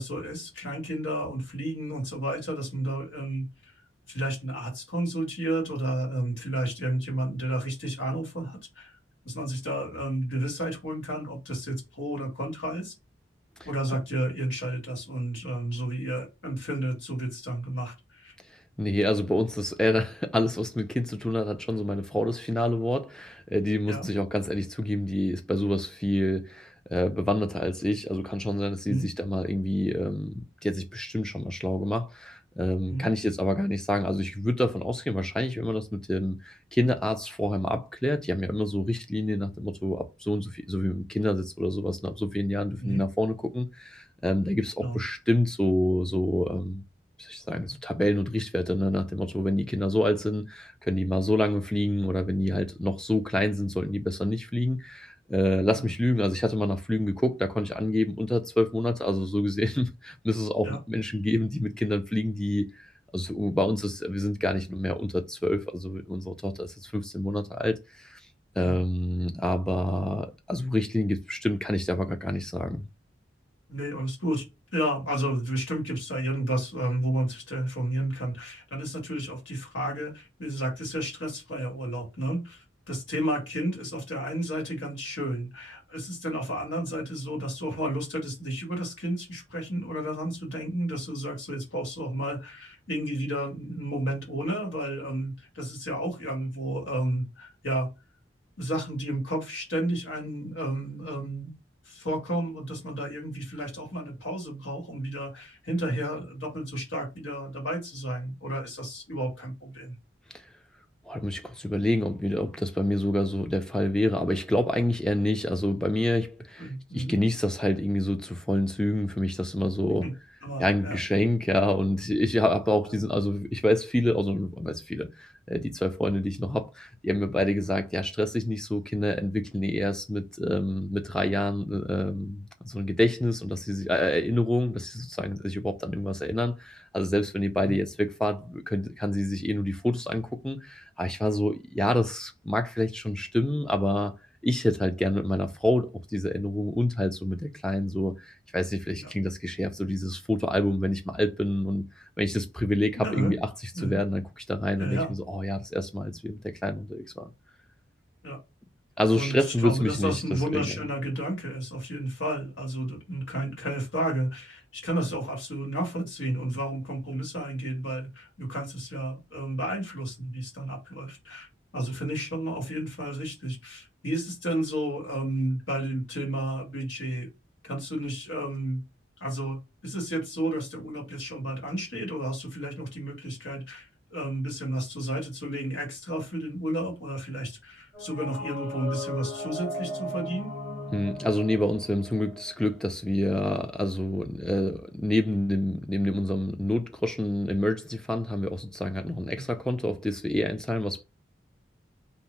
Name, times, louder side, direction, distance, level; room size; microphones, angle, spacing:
voice 1, 0.0-3.7 4.1-8.9 9.2-12.9 13.6-18.3 23.9-24.1 28.9-29.1 32.9-33.1 42.8-43.0 44.8-45.0 55.8-55.9 60.6-60.8 68.5-68.8 73.7-74.4 74.7-97.9 98.6-101.5 101.8-109.9 116.6-117.2 120.0-120.1 120.4-121.0 122.9-123.0 137.6-137.8 149.0-149.1 153.0-153.3 153.7-154.0 154.8-155.1 158.2-158.4 159.1-171.5 171.7-177.3 177.6-178.8 179.2-179.6 179.8-190.5 199.3-199.4, right 1 dB, 85° left, 1.4 m, -32 dB
voice 2, 18.8-46.8 47.2-62.7 63.1-68.2 68.6-72.9 111.1-116.7 116.9-120.1 120.6-144.1 144.4-151.9 152.2-153.4 153.8-157.3 159.0-160.7 190.9-201.0, left 1 dB, 5° left, 0.3 m, -27 dB
sound 1, 187.9-192.9, left 1 dB, 65° left, 1.5 m, -37 dB
2.7 x 2.1 x 3.0 m
head